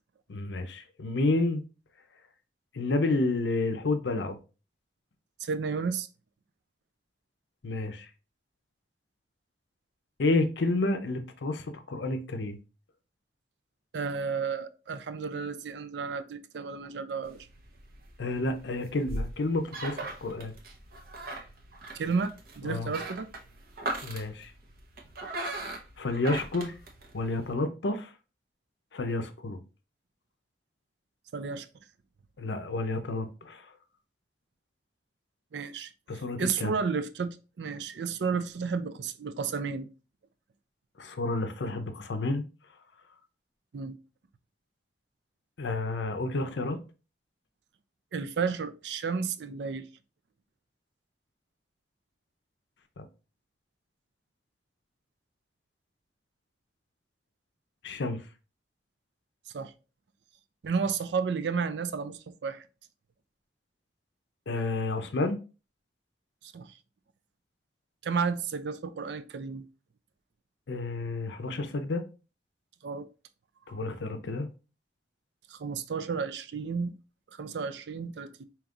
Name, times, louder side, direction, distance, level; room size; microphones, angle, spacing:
voice 1, 0.3-1.6 2.7-4.4 7.6-8.1 10.2-12.6 18.2-20.5 22.6-22.9 24.0-24.5 26.0-26.8 27.1-28.1 28.9-29.6 32.4-33.7 36.1-36.7 41.0-42.4 45.6-46.8 53.0-53.1 57.8-58.2 64.5-65.4 70.7-72.0 73.7-74.5, left 2 dB, 85° left, 0.6 m, -30 dB
voice 2, 5.4-6.1 13.9-17.5 21.9-23.3 31.3-31.7 35.5-39.9 43.7-44.0 48.1-49.9 59.5-59.7 60.6-62.7 66.4-66.8 68.0-69.6 72.8-73.1 73.7-73.8 75.5-77.0 77.3-78.4, right 5 dB, 75° right, 0.4 m, -32 dB
sound 1, 17.3-27.5, right 2 dB, 55° right, 0.8 m, -39 dB
5.1 x 2.9 x 2.4 m
head